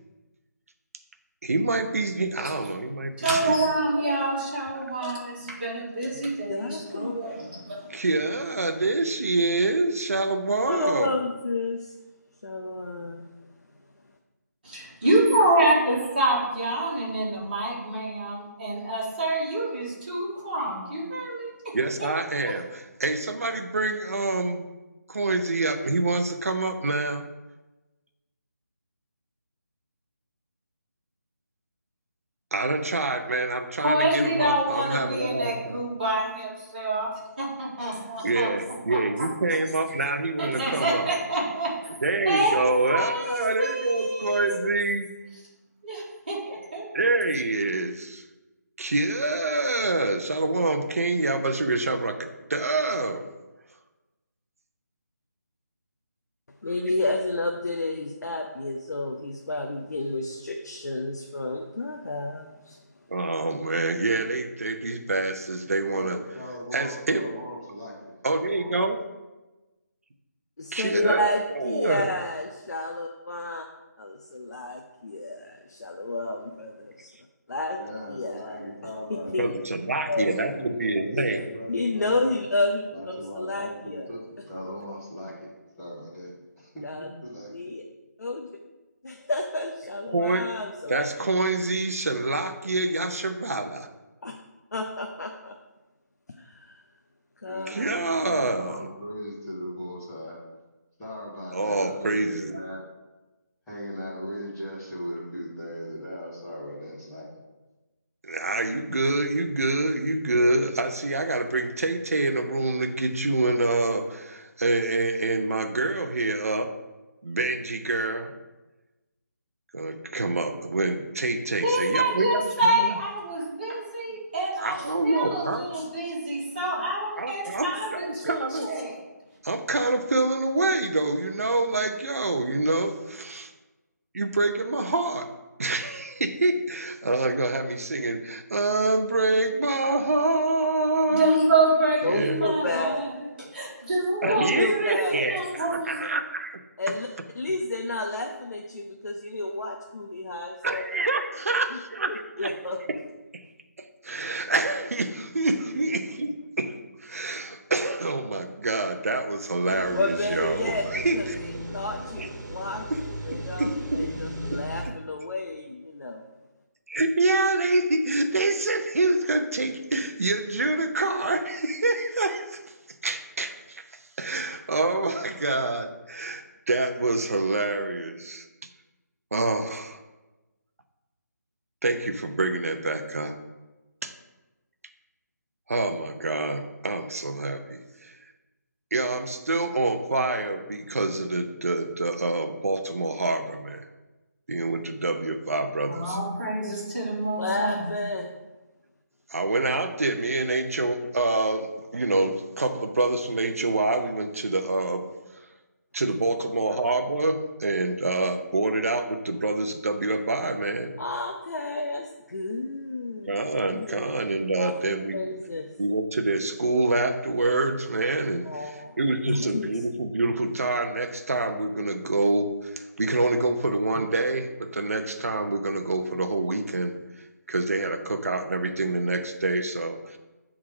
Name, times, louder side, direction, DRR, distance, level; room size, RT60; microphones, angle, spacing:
voice 1, 1.4-3.5 4.7-4.8 7.9-11.1 21.7-24.7 25.1-27.3 32.5-35.8 38.2-41.1 42.0-45.1 46.9-48.2 48.8-53.3 63.1-66.2 66.7-67.2 68.2-69.0 70.7-72.1 79.4-81.4 90.1-90.4 90.9-93.9 97.7-98.9 101.5-102.5 108.2-116.7 117.2-118.3 119.7-123.0 124.6-125.7 127.2-128.7 129.4-133.5 134.1-135.3 135.6-141.4 142.0-142.4 144.2-146.6 150.6-152.5 154.0-156.7 157.0-161.4 162.2-162.3 162.9-163.0 163.6-164.1 164.5-164.6 166.9-172.6 173.0-173.8 174.2-178.5 179.3-180.0 181.8-183.3 184.0-184.1 185.7-188.2 188.9-193.9 194.5-196.2 199.3-205.1 205.9-210.9 213.2-215.2 215.8-226.9 227.5-230.2, right 2 dB, 55° right, 6 dB, 0.7 m, -26 dB
voice 2, 3.2-7.9 14.6-21.7 22.0-22.1 33.8-37.1 37.4-39.3 40.4-41.7 42.2-44.6 45.8-46.9 121.6-129.0 141.1-146.0 195.9-197.8, right 1 dB, 35° right, -6 dB, 1.8 m, -27 dB
voice 3, 6.0-7.1 10.7-11.9 12.4-13.3 56.6-62.8 70.6-73.6 74.0-77.1 77.5-77.8 78.1-78.6 79.3-79.5 80.1-80.2 81.1-81.2 81.7-84.1 86.8-87.1 87.5-87.8 88.2-88.5 89.0-91.1 94.2-94.4 94.7-95.5 96.4-96.8 97.4-98.2 142.0-143.0 144.2-145.3 146.0-146.1 146.8-147.1 147.3-150.8 151.5-151.8 152.1-152.8 159.9-160.8 161.1-162.8 163.3-163.7 164.0-166.2 197.4-198.3 206.7-206.8 211.0-213.4 213.7-214.1 214.6-214.7 215.1-215.7 218.4-219.0 219.3-219.8, left 2 dB, 65° left, 2 dB, 0.6 m, -30 dB
voice 4, 65.8-68.7 77.8-79.6 80.1-82.2 82.9-85.5 85.8-87.5 97.4-100.4 101.0-102.8 103.7-107.2, equal, 5° left, -13 dB, 1.2 m, -38 dB
Spectre Ambient Soundscape, 159.7-164.9, right 1 dB, 90° right, 1.2 m, -36 dB
7.2 x 3.7 x 4.8 m, 1.1 s
figure-of-eight pair, 180°, 9 cm